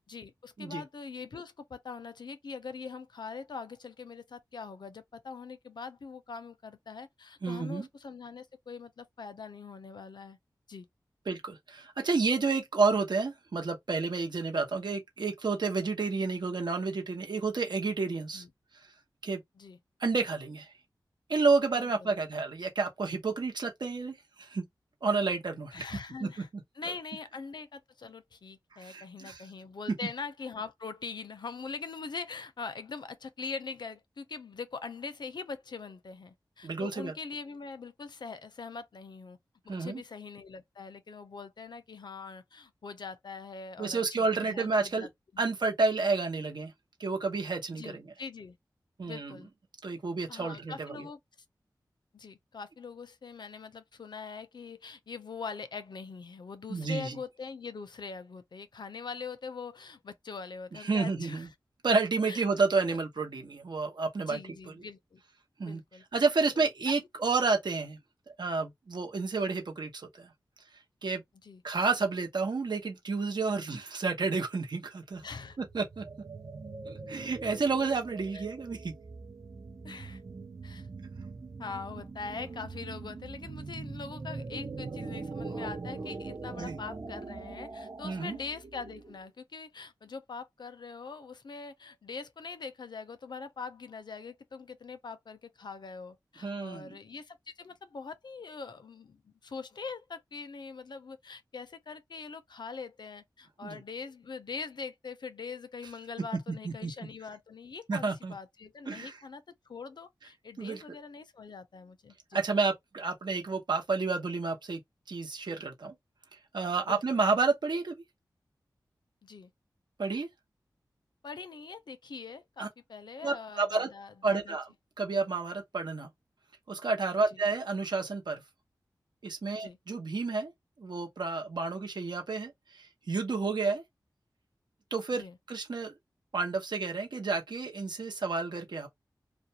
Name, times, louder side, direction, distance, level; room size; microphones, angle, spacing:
voice 1, 0.0-10.4 10.7-10.9 18.3-18.5 19.6-19.8 21.8-22.1 25.7-26.5 26.8-39.4 39.6-45.5 47.7-48.6 49.0-49.5 50.3-51.2 52.1-61.5 62.3-62.4 62.9-63.0 64.3-65.2 65.6-66.0 66.6-66.7 71.4-71.6 75.2-75.6 78.3-78.4 79.8-80.2 80.6-80.9 81.6-109.4 109.7-112.4 116.9-117.2 119.2-119.5 121.2-124.6 127.3-127.4 129.5-129.8 135.1-135.4, left 5 dB, 70° left, 0.5 m, -43 dB
voice 2, 7.4-7.9 11.3-18.4 19.2-19.4 20.0-20.7 21.3-24.6 25.0-25.8 26.2-26.3 28.8-29.4 36.6-37.1 39.7-40.0 43.8-45.1 45.4-46.7 47.0-48.0 49.0-49.4 49.8-51.0 56.7-57.2 60.8-61.5 61.8-64.4 65.6-65.8 66.1-68.0 68.3-69.9 70.2-70.3 71.0-71.2 71.6-75.3 75.6-76.0 76.9-78.9 86.5-86.8 88.0-88.4 96.4-97.0 103.6-103.8 106.6-106.9 107.9-108.3 108.9-109.1 110.6-110.8 112.3-114.8 115.1-115.9 116.5-118.0 120.0-120.3 122.6-122.7 123.2-123.9 124.2-124.7 125.0-126.1 126.7-128.4 129.2-130.5 130.8-133.8 134.9-135.2 135.5-135.9 136.3-138.9, right 4 dB, 70° right, 0.9 m, -30 dB
sound 1, 75.1-89.3, right 3 dB, 45° right, 0.6 m, -42 dB
2.5 x 2.2 x 2.7 m
wide cardioid pair, 70°, 8 cm